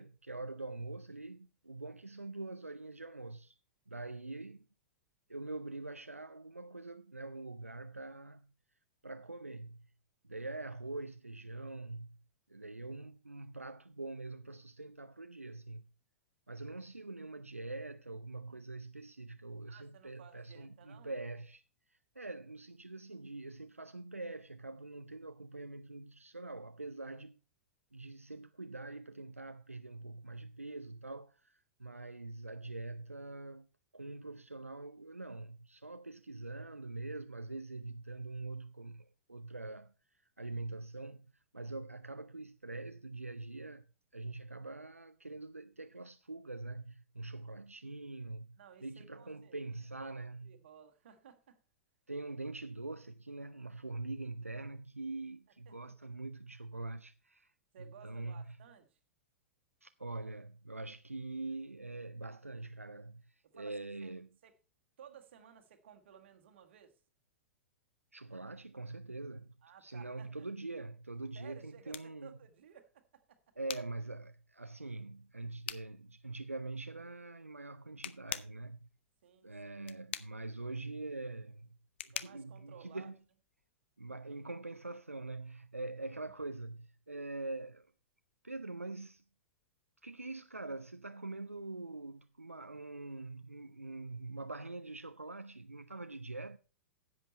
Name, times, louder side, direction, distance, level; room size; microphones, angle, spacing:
voice 1, 0.0-3.6 3.9-4.7 5.3-8.5 9.0-9.9 10.2-12.2 12.5-15.9 16.5-21.6 21.9-27.4 27.9-33.7 33.9-43.9 44.1-50.6 52.1-57.5 57.8-58.6 59.8-64.4 68.1-69.5 69.8-72.4 73.6-78.9 79.4-81.8 82.0-83.2 84.0-87.9 88.4-89.2 90.0-96.6, right 2 dB, 90° right, 0.4 m, -44 dB
voice 2, 19.7-21.1 48.6-49.5 50.4-51.6 55.7-55.9 57.7-59.0 63.4-64.1 64.4-64.5 65.0-67.0 69.6-70.5 71.3-73.4 79.2-79.8 82.1-83.1, right 8 dB, 60° right, 1.6 m, -57 dB
sound 1, 71.2-83.7, left 11 dB, 55° left, 0.6 m, -48 dB
10.5 x 7.9 x 4.2 m
figure-of-eight pair, 100°, 7 cm